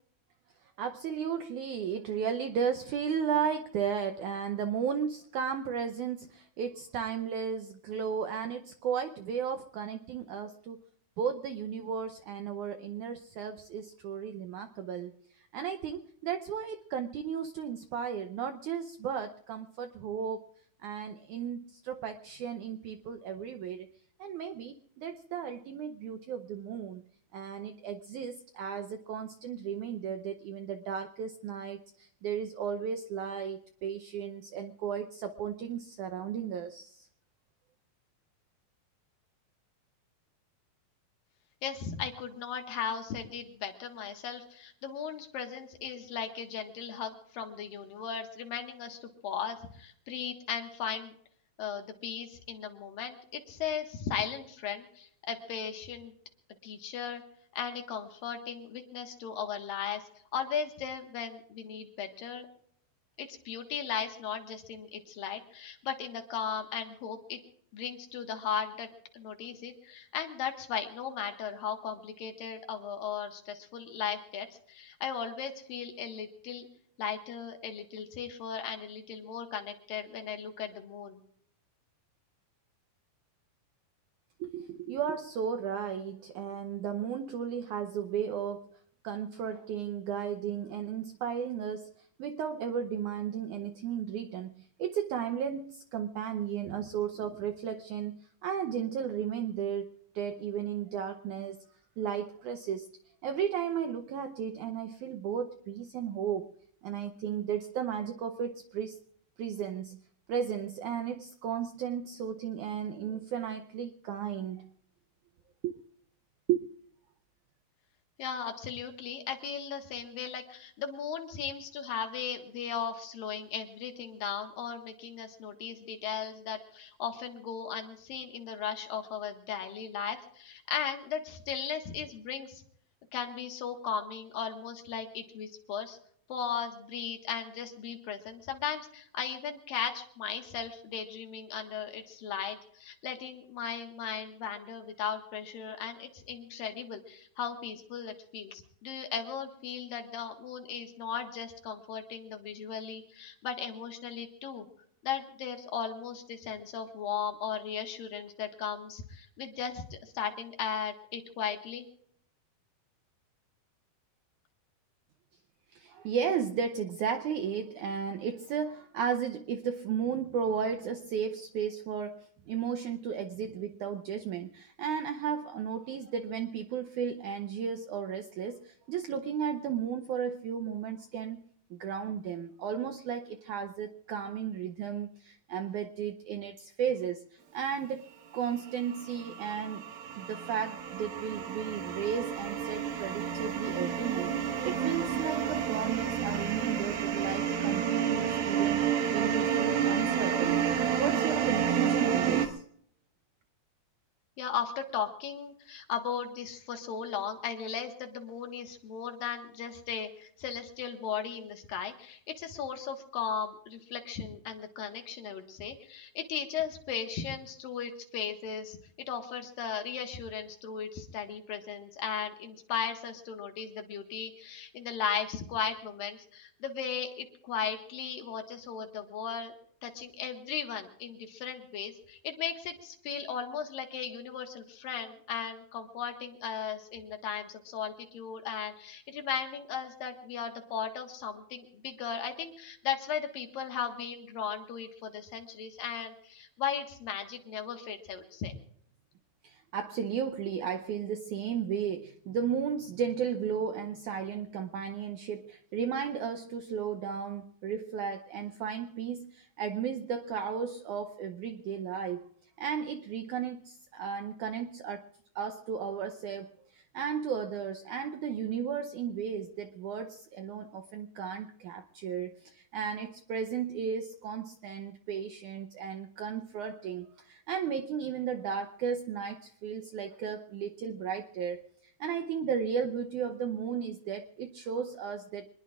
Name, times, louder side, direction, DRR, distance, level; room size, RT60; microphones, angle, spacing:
voice 1, 0.8-10.8 11.2-20.4 20.8-23.9 24.2-27.0 27.3-37.1 84.4-88.8 89.0-91.9 92.2-101.6 102.0-102.9 103.2-106.5 106.8-109.0 109.4-110.0 110.3-114.7 115.6-115.7 116.5-116.7 165.7-181.4 181.7-188.1 188.3-189.8 190.2-198.8 199.1-202.6 249.4-262.3 262.6-265.1 265.4-285.5, right 7 dB, 85° right, 8 dB, 1.7 m, -34 dB
voice 2, 41.6-51.1 51.6-56.1 56.6-57.2 57.6-60.0 60.3-62.5 63.2-67.4 67.7-68.9 69.1-76.7 77.0-81.2 118.2-132.6 133.1-136.0 136.3-154.7 155.0-161.9 204.4-218.8 219.1-229.5 229.8-248.5, left 7 dB, 65° left, 5 dB, 3.1 m, -37 dB
sound 1, 188.6-202.5, right 8 dB, 70° right, 3.2 m, -30 dB
25.5 x 20.5 x 2.5 m, 0.64 s
omnidirectional pair, 4.5 m